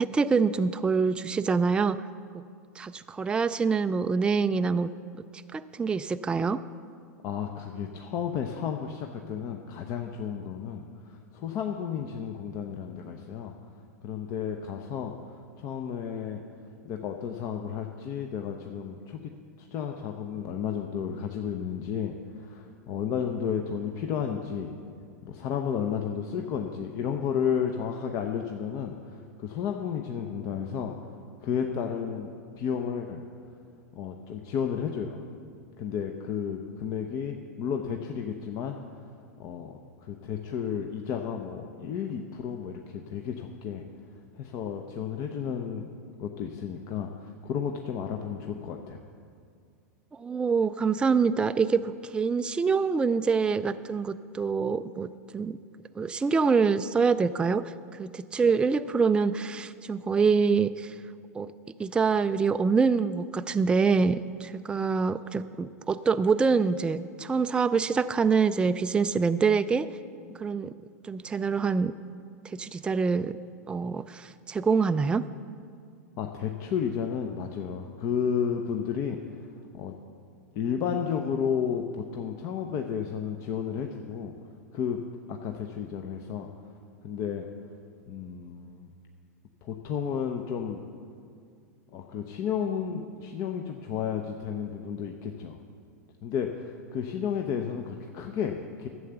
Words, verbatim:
혜택은 좀 덜 주시잖아요. 뭐 자주 거래하시는 뭐 은행이나 뭐 뭐 팁 같은 게 있을까요? 아 그게 처음에 사업을 시작할 때는 가장 좋은 거는 소상공인진흥공단이라는 데가 있어요. 그런 데 가서 처음에 내가 어떤 사업을 할지, 내가 지금 초기 투자 자금은 얼마 정도 가지고 있는지, 어, 얼마 정도의 돈이 필요한지, 뭐 사람은 얼마 정도 쓸 건지 이런 거를 정확하게 알려주면은 그 소상공인진흥공단에서 그에 따른 비용을 어, 좀 지원을 해줘요. 근데 그 금액이 물론 대출이겠지만 어, 그 대출 이자가 뭐 일, 이 퍼센트 뭐 이렇게 되게 적게 해서 지원을 해주는 것도 있으니까 그런 것도 좀 알아보면 좋을 것 같아요. 오, 감사합니다. 이게 뭐 개인 신용 문제 같은 것도 뭐 좀 신경을 써야 될까요? 그 대출 일, 이 퍼센트면 지금 거의 어, 이- 이자율이 없는 것 같은데 제가 그냥 어떤 모든 이제 처음 사업을 시작하는 이제 비즈니스맨들에게 그런 좀 제너럴한 대출 이자를 어, 제공하나요? 아, 대출 이자는 맞아요. 그분들이 어, 일반적으로 보통 창업에 대해서는 지원을 해주고 그 아까 대출 이자로 해서 근데 음, 보통은 좀 어, 그 신용 신용이 좀 좋아야지 되는 부분도 있겠죠. 근데 그 신용에 대해서는 그렇게 크게 이렇게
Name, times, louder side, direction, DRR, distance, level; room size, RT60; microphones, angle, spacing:
voice 1, 0.0-2.0 2.8-4.9 5.5-6.6 50.1-55.6 56.0-57.6 58.0-60.9 61.3-61.5 61.8-69.9 70.4-70.7 71.0-71.9 72.4-73.3 73.7-75.2, right 5 dB, 10° right, 11 dB, 0.3 m, -25 dB
voice 2, 7.2-13.5 14.0-16.4 16.8-19.3 19.6-24.7 25.2-31.1 31.4-33.2 33.9-35.2 35.8-38.8 39.4-43.8 44.4-45.9 46.2-49.0 76.2-79.2 79.7-79.9 80.5-84.3 84.7-85.0 85.3-86.5 87.0-87.5 88.1-88.9 89.6-90.8 91.9-95.6 96.2-98.9, left 7 dB, 40° left, 4 dB, 0.8 m, -32 dB
12.5 x 7.6 x 6.9 m, 2.3 s
hypercardioid pair, 100°, 9 cm